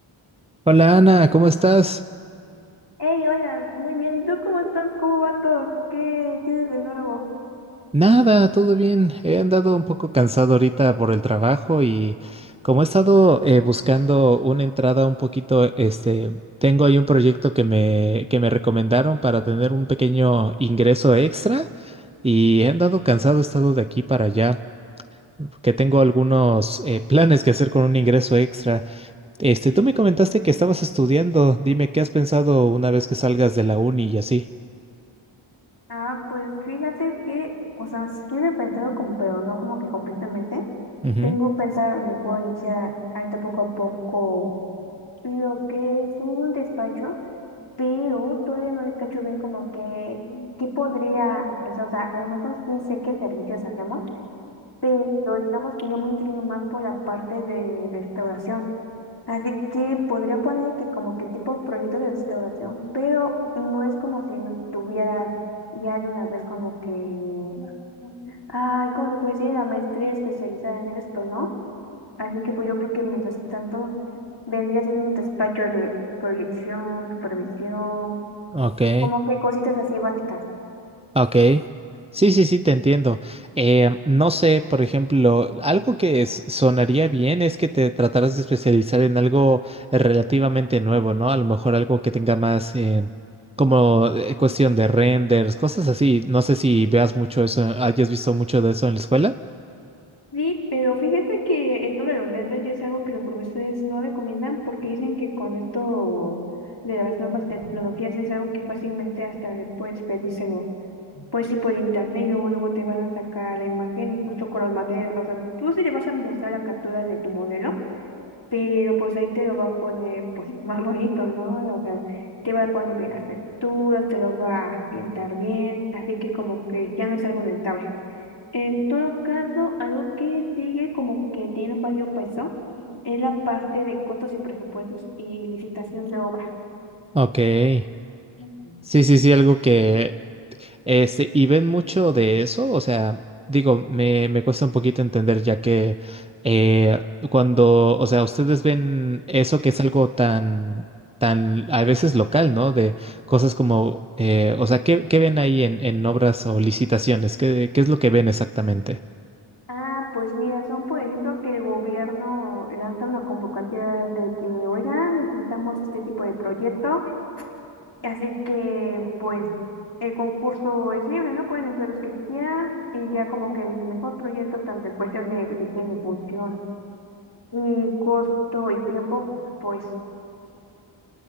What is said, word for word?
Hola Ana, ¿cómo estás? Hey, hola, muy bien. ¿Y tú cómo estás? ¿Cómo va todo? ¿Qué tienes de nuevo? Nada, todo bien. He andado un poco cansado ahorita por el trabajo y como he estado eh, buscando una entrada un poquito, este, tengo ahí un proyecto que me, que me recomendaron para tener un pequeño ingreso extra y he andado cansado, he estado de aquí para allá, que tengo algunos eh, planes que hacer con un ingreso extra. Este, tú me comentaste que estabas estudiando. Dime, ¿qué has pensado una vez que salgas de la uni y así? Ah, pues fíjate que, o sea, sí tiene pensado, como, pero no como que completamente. Tengo Ujú. pensado que puedo iniciar ahorita poco a poco lo que es un despacho, pero todavía no le cacho bien como que qué podría empezar. O sea, a lo mejor sí sé qué servicios hacemos, pero digamos que yo me inclino más por la parte de restauración. Así que podría poner que como que tipo proyecto de restauración, pero no es como si lo tuviera ya de una vez como que, ah, como que me hice la maestría especializada en esto, ¿no? Así que pues yo creo que mientras tanto vendría siendo un despacho de proyección, supervisión, Ok. como que cositas así básicas. Ok, sí, sí, sí, te entiendo. Eh, no sé, por ejemplo, algo que es- sonaría bien es que te trataras de especializar en algo relativamente nuevo, ¿no? A lo mejor algo que tenga más eh, como eh, cuestión de renders, cosas así. No sé si veas mucho eso, hayas visto mucho de eso en la escuela. Sí, pero fíjate que esto de los lentes ya es algo que los profesores no recomiendan porque dicen que con esto de las nuevas tecnologías es algo que fácilmente hasta le puedes pedírselo, pues sí por internet y luego, luego te van a sacar la imagen y justo con los materiales vas a ver. Tú sí le vas a mostrar la captura de tu modelo, pero pues ahí te lo va a poner pues más bonito, ¿no? O sea, te va a poner bien las texturas, te lo va a pintar bien, así que como que ya no es algo rentable. En todo caso, algo que sigue como que tiene un mayor peso es la parte de costos y presupuestos y licitación de obra. Ok. Sí, sí, sí, algo que... Este, ¿y ven mucho de eso? O sea, digo, me, me cuesta un poquito entender ya que eh, cuando, o sea, ustedes ven eso que es algo tan, tan, a veces local, ¿no? De cosas como, eh, o sea, ¿qué, qué ven ahí en, en obras o licitaciones? ¿Qué, qué es lo que ven exactamente? Ah, pues mira, son por ejemplo que el gobierno lanza una convocatoria de que, oigan, necesitamos este tipo de proyecto, así que pues el concurso es libre, ¿no? Pueden hacer los que quieran y ya como que el mejor proyecto tanto en cuestión de diseño y función y costo y tiempo, pues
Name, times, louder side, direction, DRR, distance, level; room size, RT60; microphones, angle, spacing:
voice 1, 0.7-2.0 7.9-22.0 22.2-24.6 25.4-29.1 29.4-34.5 41.0-41.4 78.5-79.1 81.1-81.6 82.1-93.1 93.6-99.4 137.1-137.9 138.8-140.1 140.6-143.2 143.5-150.8 151.2-159.0, right 2 dB, 15° right, 11 dB, 0.5 m, -19 dB
voice 2, 3.0-7.2 35.9-37.5 37.8-40.6 41.2-44.6 45.2-47.1 47.8-54.0 54.8-58.6 59.3-65.3 65.7-67.7 68.0-71.5 72.2-75.9 76.2-78.2 79.0-80.4 100.3-106.4 106.8-110.6 111.1-117.7 118.5-122.2 122.4-127.9 128.5-132.5 133.0-136.5 138.4-138.8 159.7-167.0 168.0-169.6 170.0-176.5 177.5-179.9, left 1 dB, 50° left, -1 dB, 4.6 m, -26 dB
28.5 x 19.0 x 9.3 m, 2.6 s
wide cardioid pair, 55°, 50 cm